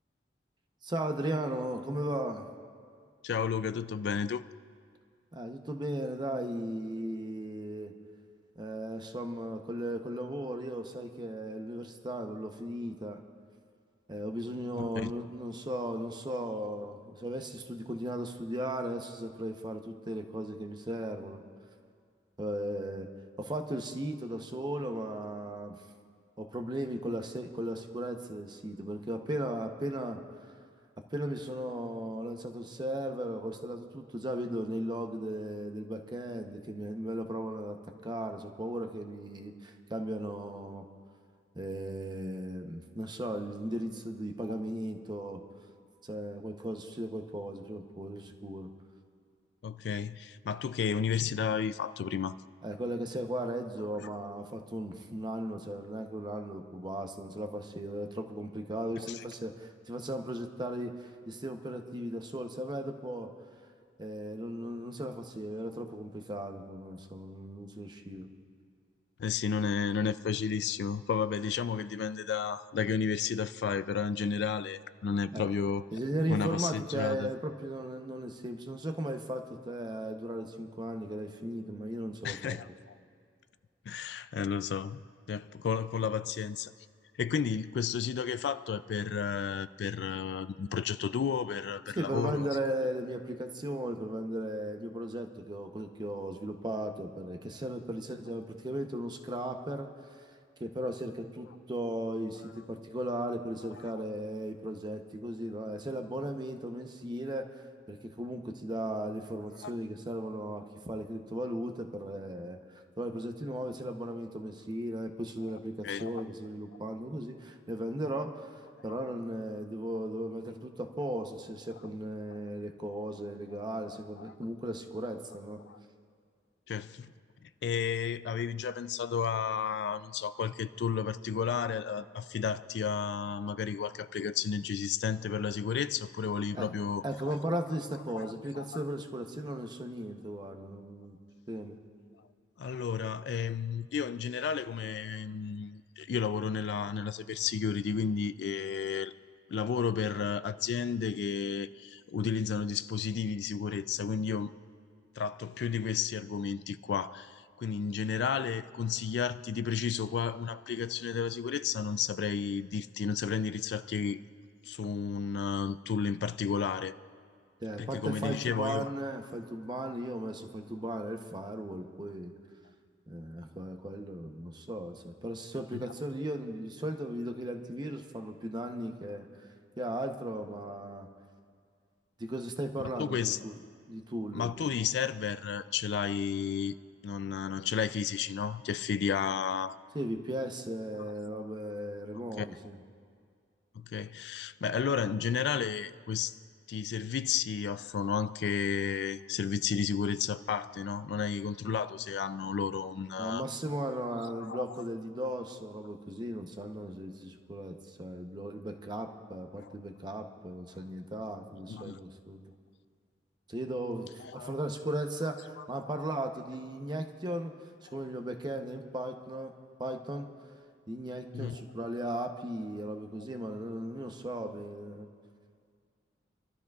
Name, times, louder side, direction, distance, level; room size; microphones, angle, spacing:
voice 1, 0.8-2.5 5.3-7.9 8.6-13.2 14.1-21.4 22.4-23.1 23.4-25.8 26.4-30.5 31.1-37.8 38.0-40.9 41.5-45.4 46.0-48.7 52.6-63.3 64.0-68.3 75.3-75.5 75.9-82.6 92.0-125.6 136.5-136.7 137.0-141.2 141.5-141.8 167.6-172.3 173.1-179.5 179.8-181.1 182.2-183.6 183.9-184.7 189.9-192.8 203.2-212.5 213.5-217.6 217.9-219.5 219.8-220.3 220.9-225.1, right 1 dB, 25° right, 0.8 m, -37 dB
voice 2, 3.2-4.4 14.8-15.1 49.6-52.3 59.1-59.2 69.2-75.8 76.3-77.3 82.2-82.7 83.9-85.0 85.3-86.7 87.2-92.5 109.6-109.7 115.8-116.2 123.9-124.3 125.7-125.8 126.7-127.1 127.6-137.0 138.1-138.3 138.5-138.8 142.6-149.1 149.5-154.5 155.2-164.2 164.6-167.0 167.8-168.9 175.7-175.8 183.0-183.4 184.3-186.7 187.0-189.8 192.4-192.5 193.8-196.3 196.7-203.4 204.3-204.6 209.6-209.7 211.7-212.0 214.3-214.5 221.3-221.6, left 7 dB, 70° left, 0.3 m, -32 dB
27.5 x 12.5 x 2.4 m
head